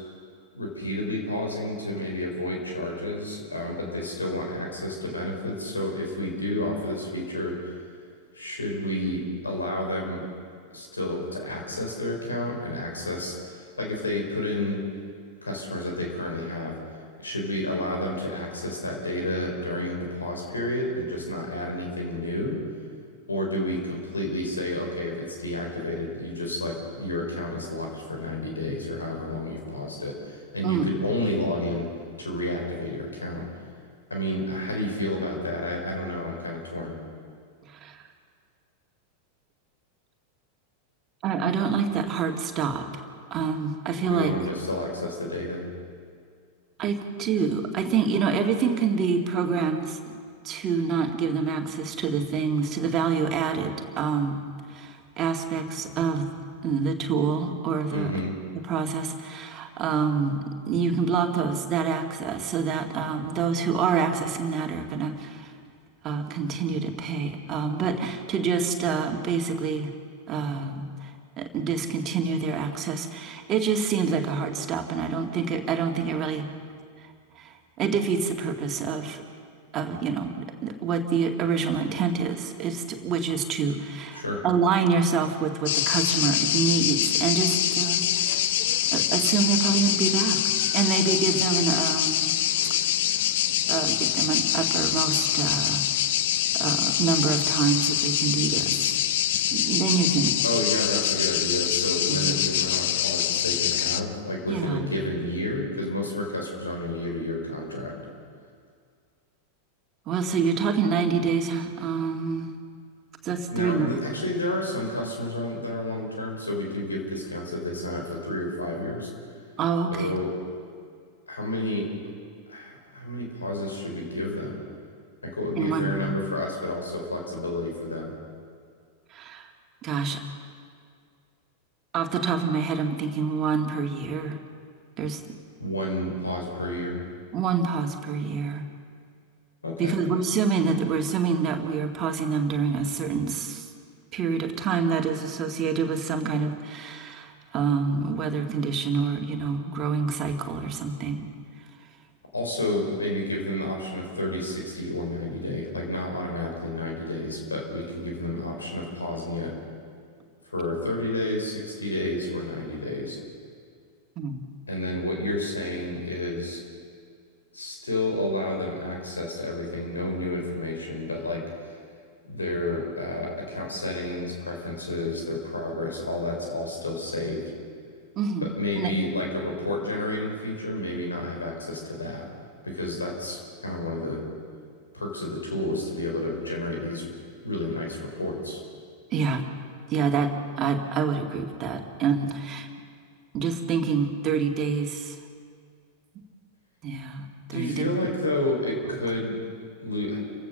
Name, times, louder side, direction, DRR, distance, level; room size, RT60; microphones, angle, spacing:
voice 1, 0.5-7.7 8.3-10.2 10.7-14.8 15.4-16.8 17.2-22.6 23.3-31.9 32.2-33.4 34.1-36.9 44.0-45.7 57.9-58.3 84.1-84.4 100.4-107.9 113.5-119.1 119.9-120.3 121.3-121.9 122.5-124.6 125.2-128.1 135.6-137.0 139.6-140.0 152.3-159.5 160.4-163.2 164.7-166.6 167.5-171.4 172.3-177.5 178.6-182.2 182.6-184.2 184.9-187.0 187.4-188.6 197.5-199.4 199.8-200.2, left 1 dB, 75° left, 2 dB, 4.6 m, -30 dB
voice 2, 30.6-31.0 37.6-38.0 41.2-43.0 43.3-44.4 46.8-50.0 50.4-54.4 54.7-58.2 58.5-65.5 66.0-69.9 70.3-76.5 77.0-77.1 77.4-79.2 79.7-88.4 88.9-90.4 90.7-92.3 92.7-92.9 93.7-95.8 96.5-99.0 99.5-100.4 102.1-102.5 104.5-104.9 110.1-112.6 113.2-114.0 119.6-120.2 125.6-126.2 129.1-129.5 129.8-130.2 131.9-134.4 135.0-135.4 137.3-138.7 139.8-143.7 144.1-151.3 164.2-164.4 178.2-178.5 178.7-179.0 189.1-189.4 189.9-192.7 193.3-195.2 196.8-198.1 198.8-198.9, right 5 dB, 30° right, 3 dB, 2.2 m, -27 dB
sound 1, 85.7-104.0, left 12 dB, 55° left, 0.7 m, -25 dB
29.5 x 16.5 x 6.7 m, 2.1 s
figure-of-eight pair, 90°, 0 cm